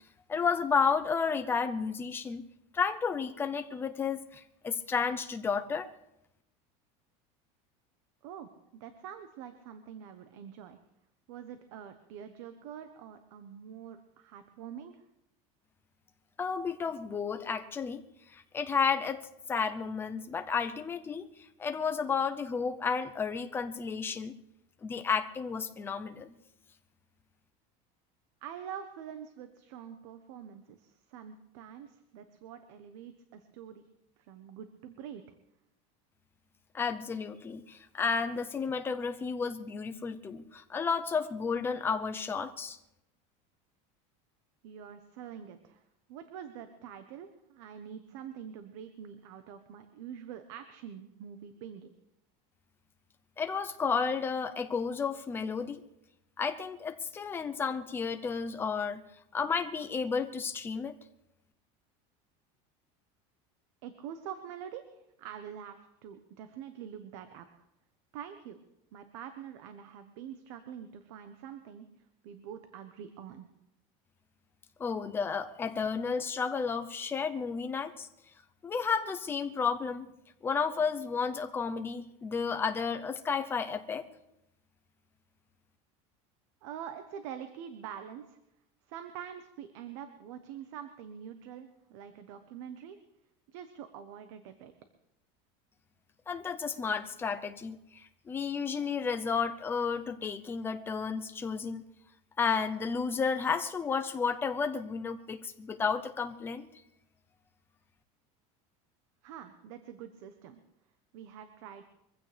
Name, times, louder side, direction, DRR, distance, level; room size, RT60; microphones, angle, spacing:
voice 1, 0.3-2.4 2.7-5.9 16.4-18.0 18.3-19.2 19.5-21.2 21.6-24.3 24.8-26.4 36.7-42.8 53.4-55.8 56.4-59.0 59.3-60.9 74.8-78.1 78.6-80.1 80.4-84.1 96.3-101.8 102.4-106.7, left 5 dB, 15° left, 7 dB, 0.7 m, -32 dB
voice 2, 8.2-10.8 11.3-15.0 28.4-33.8 34.2-35.2 44.6-45.8 46.1-51.9 63.8-67.6 68.1-68.6 68.9-71.9 72.2-73.5 86.6-88.4 88.9-93.0 93.5-94.7 109.2-110.6 111.1-111.8, right 8 dB, 70° right, 9 dB, 1.1 m, -45 dB
23.5 x 15.5 x 3.4 m, 0.87 s
cardioid pair, 170°, 16 cm